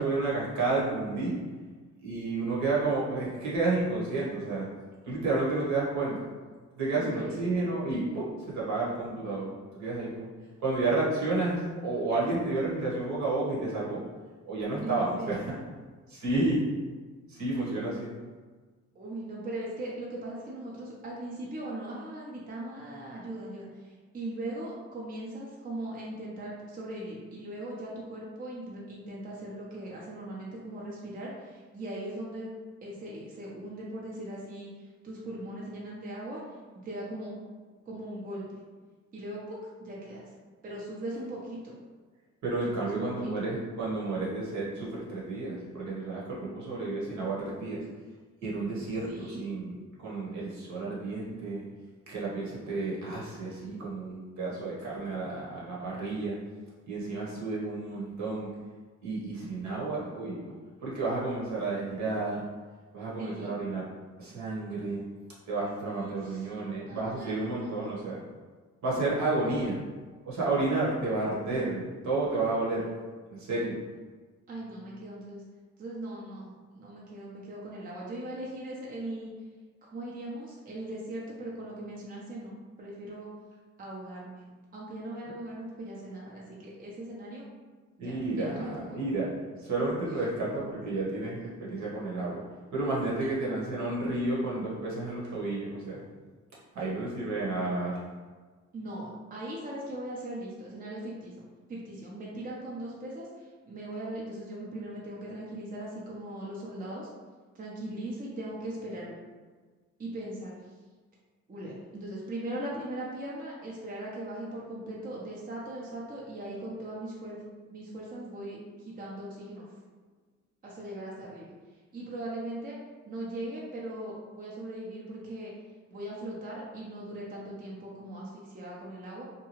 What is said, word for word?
ver una cascada de Dundee y uno queda como, es que quedas inconsciente, o sea, tú literalmente no te das cuenta. Te quedas sin oxígeno y ¡pum! Se te apaga el computador. Tú quedas ahí. Cuando ya reaccionas o, o alguien te dio la respiración boca a boca y te salvó, o ya no estaba, o sea, sí, sí, funciona así. Uy, no, pero es que lo que pasa es que nosotros al principio, bueno, ah, gritamos, ah, ayuda, ayuda. Y luego comienzas como a intentar sobrevivir. Y luego ya tu cuerpo int- intenta hacer lo que hace normalmente, como respirar. Y ahí es donde eh, se, se hunde, por decir así, tus pulmones se llenan de agua y te da como, como un golpe. Y luego, ¡puc! Ya quedas. Pero sufres un poquito, Pero en sufres cambio un cuando poquito. mueres, cuando mueres de sed sufres tres días, porque tú sabes que el cuerpo sobrevive sin agua tres días. Y en un desierto, Sí, sin, con el sol ardiente, que la piel se te hace así como un pedazo de carne a la, a la parrilla, y encima subes un montón, y, y sin agua, uy, no. Porque vas a comenzar a delirar, vas a comenzar a sí. orinar sangre, te vas a inflamar Uy, los riñones, vas a sufrir un montón, o sea, va a ser agonía. O sea, orinar te va a arder, todo te va a doler, en serio. ay, no, me quedo entonces. Entonces, no, no, no me quedo, me quedo con el agua. Yo iba a elegir ese, el, ¿cómo diríamos? El desierto, pero con lo que mencionaste, no. Prefiero ahogarme. Aunque ya no me van a ahogarme porque ya sé nadar, así que ese escenario ya, Mira, eliminado. mira, solamente lo descartas porque ya tienes experiencia con el agua. Pero imagínate que te lancen a un río con dos pesas en los tobillos, o sea, ahí no te sirve de nada nadar. No, ahí sabes qué voy a hacer, listo. Escenario ficticio. Ficticio. Me tiran con dos pesas, me voy a. Entonces yo me- primero me tengo que tranquilizar, así como los soldados. Tranquilizo y tengo que esperar y pensar. Ule. Entonces, primero la primera pierna, esperar a que baje por completo, desato, desato, y ahí con todas mis, fuer- mis fuerzas voy quitando oxígeno uf, hasta llegar hasta arriba. Y probablemente no llegue, pero voy a sobrevivir porque voy a flotar y no duré tanto tiempo como asfixiada con el agua.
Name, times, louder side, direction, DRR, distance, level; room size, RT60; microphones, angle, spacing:
voice 1, 0.0-1.4 2.0-4.7 5.0-6.2 6.8-10.3 10.6-14.0 14.4-15.5 16.1-16.6 17.3-18.1 42.4-47.8 48.4-49.7 50.0-51.6 52.1-56.4 56.9-58.5 59.0-60.5 60.8-62.4 62.9-63.9 64.2-65.0 65.5-68.2 68.8-69.8 70.2-72.9 73.3-73.8 88.0-89.3 89.6-92.4 92.7-96.0 96.7-98.0, right 2 dB, 70° right, -6 dB, 1.1 m, -31 dB
voice 2, 7.0-7.4 14.8-15.6 17.6-18.1 18.9-32.5 32.8-36.4 36.8-37.4 37.9-38.6 39.1-40.3 40.6-41.7 42.7-43.3 49.1-49.4 63.2-63.6 65.8-66.5 66.9-67.9 69.3-69.5 74.5-75.4 75.8-79.3 79.9-82.5 82.8-83.3 83.8-84.5 84.7-87.4 88.0-88.9 93.0-93.3 98.7-101.4 101.7-107.1 107.5-109.1 110.0-110.5 111.5-117.4 117.7-119.7 120.6-121.5 121.9-122.8 123.1-125.5 125.9-129.2, right 1 dB, 30° right, -4 dB, 0.6 m, -39 dB
2.7 x 2.2 x 3.0 m, 1.4 s
cardioid pair, 90°, 30 cm